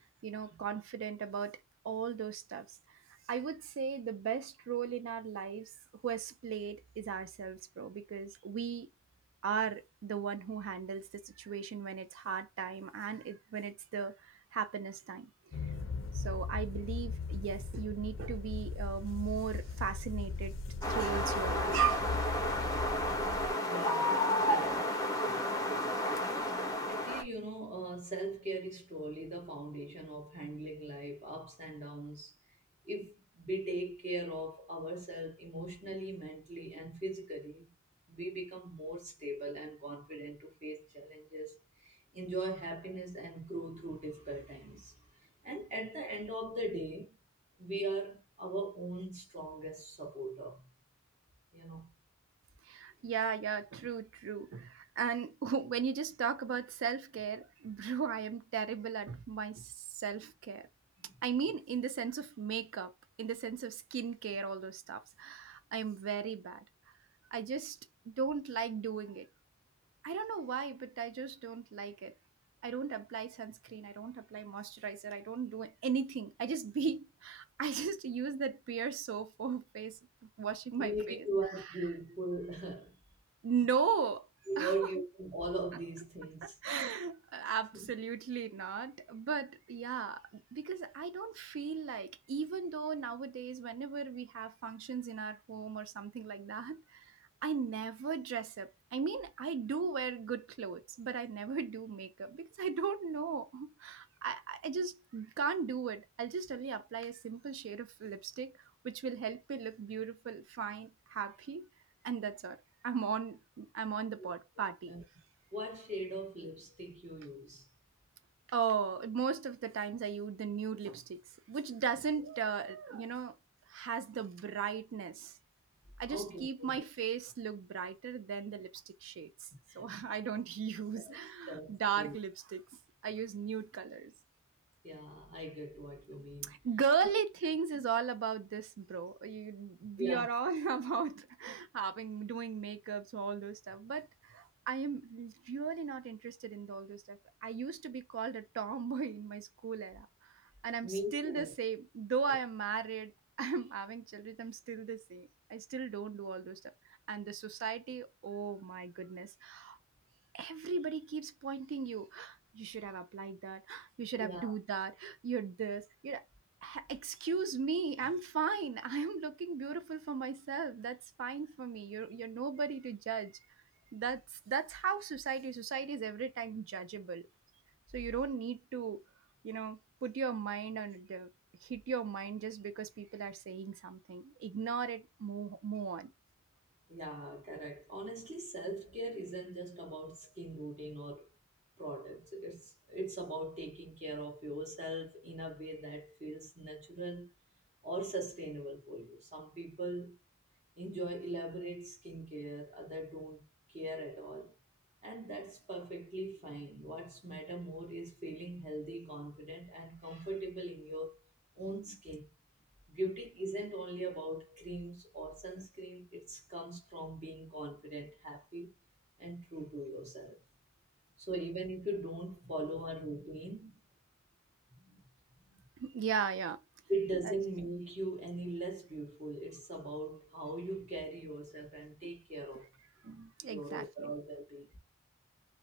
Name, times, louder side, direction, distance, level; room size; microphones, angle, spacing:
voice 1, 0.2-1.6 1.8-2.7 3.3-5.7 6.0-8.9 9.4-15.3 16.1-20.5 20.9-22.1 52.7-60.7 61.2-62.9 63.2-66.6 67.3-67.8 68.1-69.3 70.0-72.1 72.6-80.0 80.4-81.3 83.4-84.3 84.6-84.9 86.4-97.1 97.4-108.6 108.8-111.7 112.0-114.9 118.5-121.2 121.5-123.4 123.7-125.3 126.0-129.3 129.8-132.6 133.0-134.1 136.4-150.1 150.6-153.1 153.4-156.6 157.1-159.8 160.3-166.2 166.6-173.3 173.9-174.2 174.5-177.3 177.9-179.0 179.4-181.3 181.6-186.1 225.8-226.6 227.2-227.3 233.4-234.1, right 6 dB, 70° right, 0.3 m, -37 dB
sound 1, 15.5-23.5, left 4 dB, 75° left, 0.4 m, -38 dB
sound 2, 20.8-27.2, left 1 dB, 15° left, 0.5 m, -32 dB
voice 2, 23.6-24.2 24.4-25.5 26.9-32.4 32.8-37.7 38.1-45.0 45.4-47.2 47.6-50.6 51.5-51.9 61.0-61.1 80.8-83.0 84.5-86.4 87.7-87.9 114.2-114.3 114.9-115.0 115.5-117.7 126.1-126.8 129.7-130.0 130.9-131.1 131.5-132.2 134.8-136.5 137.0-137.2 140.0-140.3 150.8-151.5 152.3-152.4 164.1-164.5 186.9-191.3 191.8-197.3 197.8-200.2 200.8-204.5 205.0-211.2 211.6-212.3 212.9-218.7 219.2-220.4 221.2-223.8 224.7-225.0 225.4-225.6 226.9-232.7 233.0-234.7, right 2 dB, 35° right, 1.2 m, -41 dB
2.7 x 2.0 x 2.7 m
head